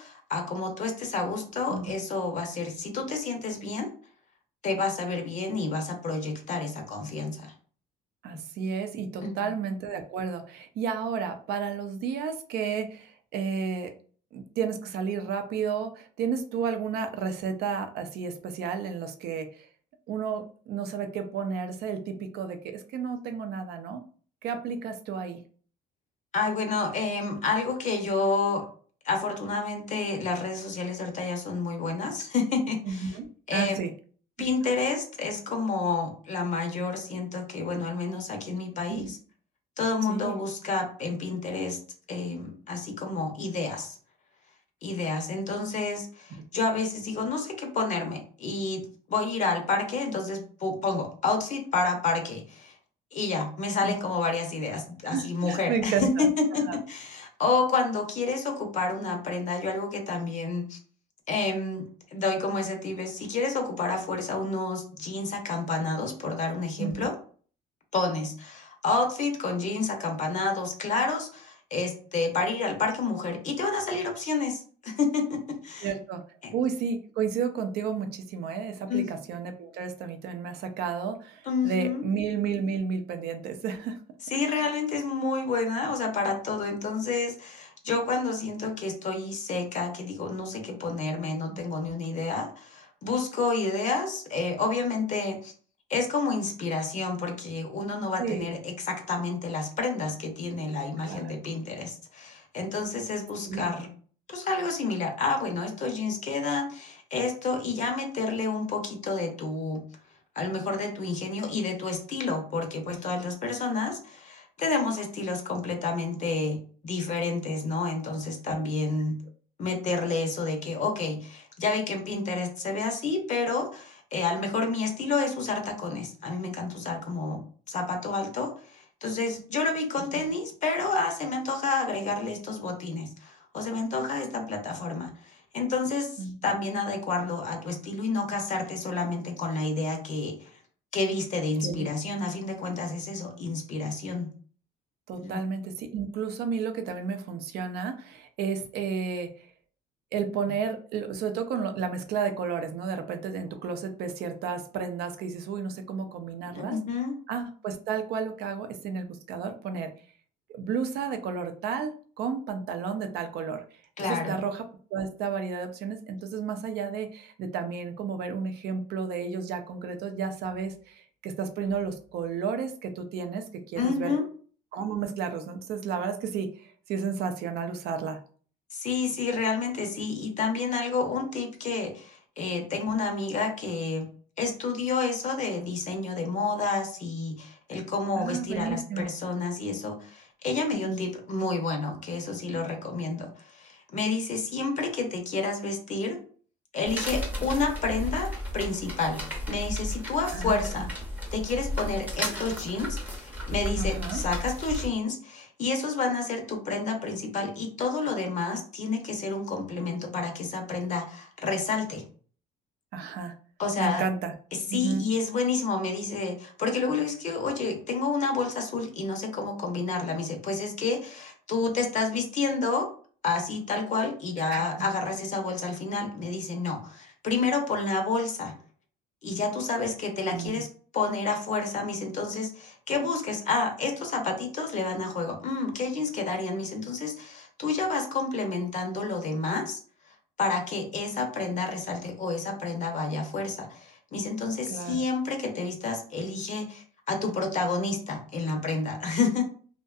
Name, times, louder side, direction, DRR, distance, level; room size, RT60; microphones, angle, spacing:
voice 1, 0.0-3.9 4.6-7.5 9.2-9.5 26.3-28.6 29.0-33.2 33.5-33.8 34.4-39.2 39.8-41.8 42.1-44.0 44.8-52.7 53.1-60.8 61.3-67.1 67.9-75.9 76.4-76.6 78.9-79.1 81.5-82.1 84.2-95.5 95.9-103.9 104.3-109.8 110.4-119.2 119.6-127.4 127.7-140.5 140.9-144.3 145.2-145.4 156.5-157.1 164.0-164.4 173.8-174.2 178.7-184.1 184.4-196.2 196.7-199.2 199.5-200.9 201.3-212.0 213.6-214.1 214.5-222.9 223.2-228.5 229.2-230.7 230.9-239.8 240.4-249.4, left 4 dB, 45° left, 4 dB, 0.6 m, -29 dB
voice 2, 8.2-13.9 14.3-19.7 20.1-24.0 24.4-25.4 32.9-33.3 33.5-33.9 38.5-38.6 38.9-39.1 40.1-40.3 53.8-53.9 55.0-56.3 56.7-56.8 66.8-67.1 75.8-76.2 76.5-84.0 91.8-91.9 98.2-98.5 101.0-101.4 103.4-103.7 112.9-113.0 118.5-118.6 130.1-130.3 136.2-136.5 141.6-141.8 145.1-149.5 150.1-156.8 157.3-159.9 160.5-163.6 164.0-164.6 164.9-174.1 174.7-178.2 188.2-189.1 190.7-191.1 200.3-200.9 203.8-204.2 212.9-213.4 213.8-214.3 214.7-215.0 224.5-224.6 230.3-230.6 244.7-245.0, right 6 dB, 75° right, 7 dB, 0.5 m, -32 dB
Branch cracking shuffle, 196.9-204.9, left 1 dB, 10° right, 0.6 m, -34 dB
2.6 x 2.1 x 2.3 m, 0.43 s
cardioid pair, 110°, 17 cm